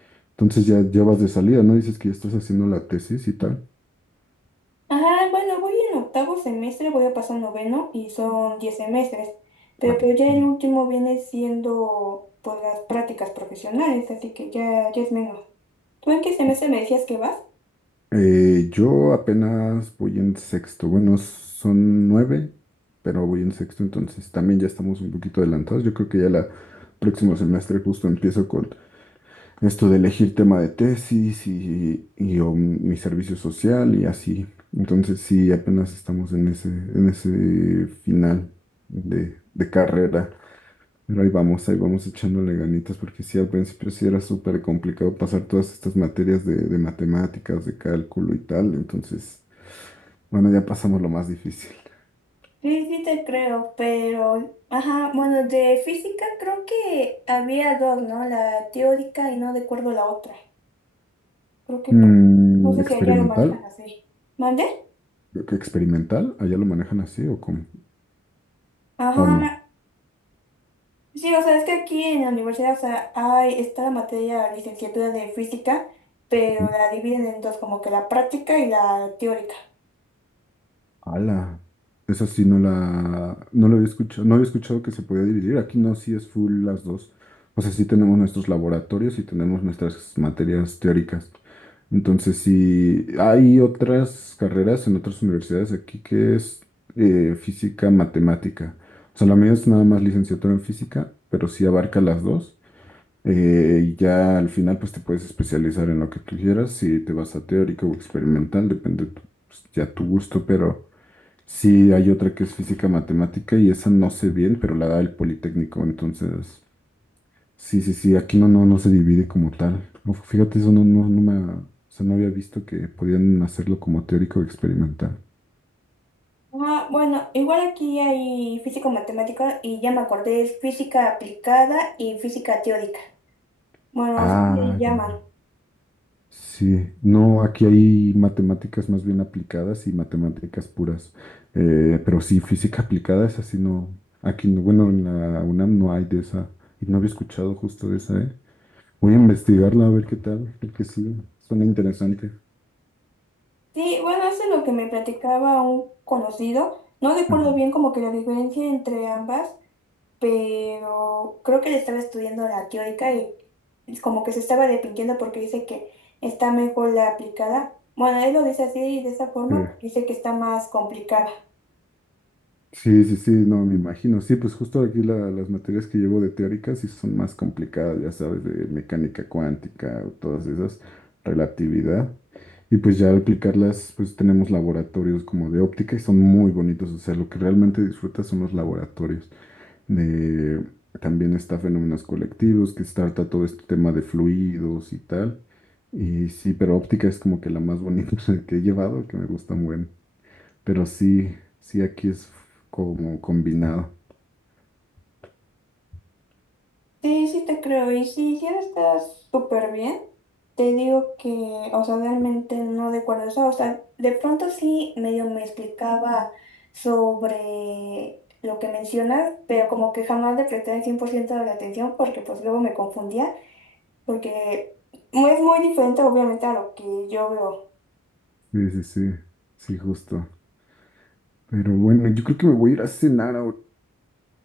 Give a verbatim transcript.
Entonces ya, ya vas de salida, ¿no? Dices que ya estás haciendo la tesis y tal. Ajá, bueno, voy en octavo semestre, voy a pasar noveno y son diez semestres, pero pues ya el último viene siendo pues las prácticas profesionales, así que ya, ya es menos. ¿Tú en qué semestre me decías que vas? Eh, yo apenas voy en sexto. Bueno, son nueve, pero voy en sexto, entonces también ya estamos un poquito adelantados. Yo creo que ya la próximo semestre justo empiezo con esto de elegir tema de tesis y, y o mi servicio social y así. Entonces sí, apenas estamos en ese, en ese final de, de carrera. Pero ahí vamos, ahí vamos echándole ganitas, porque sí, al principio sí era súper complicado pasar todas estas materias de, de matemáticas, de cálculo y tal. Entonces, bueno, ya pasamos lo más difícil. Sí, sí te creo, pero, ajá, bueno, de física creo que había dos, ¿no? La teórica y no recuerdo la otra. Creo que, por- no Mm, sé si allá lo experimental, manejan así. ¿Mande? creo que experimental, allá lo manejan así o cómo, o no. Ajá, sí, o sea, es que aquí en la universidad, o sea, hay, está la materia licenciatura de física, pero la dividen en dos, como que la práctica y la teórica. Ala, esa sí no la, no lo había escuchado, no había escuchado que se podía dividir. Aquí no, sí es full las dos. O sea, sí tenemos nuestros laboratorios y tenemos nuestras materias teóricas. Entonces, sí, hay otras carreras en otras universidades aquí que es eh, física, matemática. O sea, la mía es nada más licenciatura en física, pero sí abarca las dos. Eh, y ya al final, pues te puedes especializar en lo que tú quieras, si te vas a teórico o experimental, depende tu- pues, ya tu gusto, pero sí hay otra que es física matemática y esa no sé bien, pero la da el Politécnico, entonces sí, sí, sí, aquí no, no, no se divide como tal. No, fíjate, eso no, no, no me, o sea, no había visto que podían hacerlo como teórico o experimental. Ah, bueno, igual aquí hay físico-matemática y ya me acordé, es física aplicada y física teórica. Bueno, así se Ah, ya, llaman. ya. Sí, no, aquí hay matemáticas más bien aplicadas y matemáticas puras. Eh, pero sí, física aplicada es así, no. Aquí, no, bueno, en la UNAM no hay de esa. Y no había escuchado justo de esa, ¿eh? Voy a investigarla a ver qué tal, porque sí, suena interesante. Sí, bueno, eso es lo que me platicaba un conocido. No recuerdo Ajá. bien como que la diferencia entre ambas, pero creo que él estaba estudiando la teórica y como que se estaba arrepintiendo porque dice que está mejor la aplicada. Bueno, él lo dice así, de esa forma, Eh, porque dice que está más complicada. sí, sí, sí, no, me imagino. Sí, pues justo aquí la- las materias que llevo de teóricas sí son más complicadas, ya sabes, de mecánica cuántica, o todas esas, relatividad. Y pues ya al aplicarlas, pues tenemos laboratorios como de óptica y son muy bonitos. O sea, lo que realmente disfrutas son los laboratorios. De, también está fenómenos colectivos, que trata todo este tema de fluidos y tal. Y sí, pero óptica es como que la más bonita que he llevado, que me gusta muy. Pero sí, sí, aquí es como combinado. Sí, sí te creo. Y sí, sí estás súper bien. Te digo que, o sea, realmente no recuerdo eso. O sea, de pronto sí medio me explicaba sobre lo que mencionas, pero como que jamás le presté el cien por ciento de la atención porque pues luego me confundía, porque es muy diferente obviamente a lo que yo veo. Sí, sí, sí, sí, justo. Pero bueno, yo creo que me voy a ir a cenar ahora.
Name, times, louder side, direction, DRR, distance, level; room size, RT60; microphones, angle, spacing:
voice 1, 0.4-3.6 9.9-10.0 18.1-22.5 23.0-28.7 29.3-34.5 34.7-38.5 38.9-40.6 41.1-49.3 49.6-50.0 50.3-51.8 61.9-63.6 65.3-67.6 69.2-69.5 81.1-81.6 82.1-96.5 97.0-102.5 102.8-103.0 103.2-109.1 109.5-110.8 111.5-116.6 117.6-121.6 122.0-125.2 134.2-135.0 136.3-144.0 144.2-146.5 146.8-148.3 149.0-151.2 151.5-152.3 157.3-157.4 169.5-169.7 172.7-182.1 182.4-190.7 191.0-195.4 195.9-199.9 200.7-201.4 201.7-202.3 202.8-203.9 228.5-229.2 229.7-230.3 231.5-233.5, left 1 dB, 10° left, 7 dB, 0.3 m, -19 dB
voice 2, 4.9-9.3 9.8-12.2 12.4-15.4 16.1-17.3 52.6-60.4 61.7-61.9 62.6-63.5 63.8-63.9 64.4-64.7 69.0-69.5 71.1-75.8 76.3-79.6 126.5-133.1 133.9-135.1 153.7-156.7 157.0-159.4 160.2-163.2 163.9-165.8 166.2-167.7 168.0-169.6 169.9-171.3 207.0-209.0 209.3-210.0 210.6-216.3 216.8-218.1 218.4-223.3 224.1-224.6 225.1-227.5, left 1 dB, 30° left, 1 dB, 2.7 m, -22 dB
9.0 x 6.1 x 2.4 m, 0.34 s
head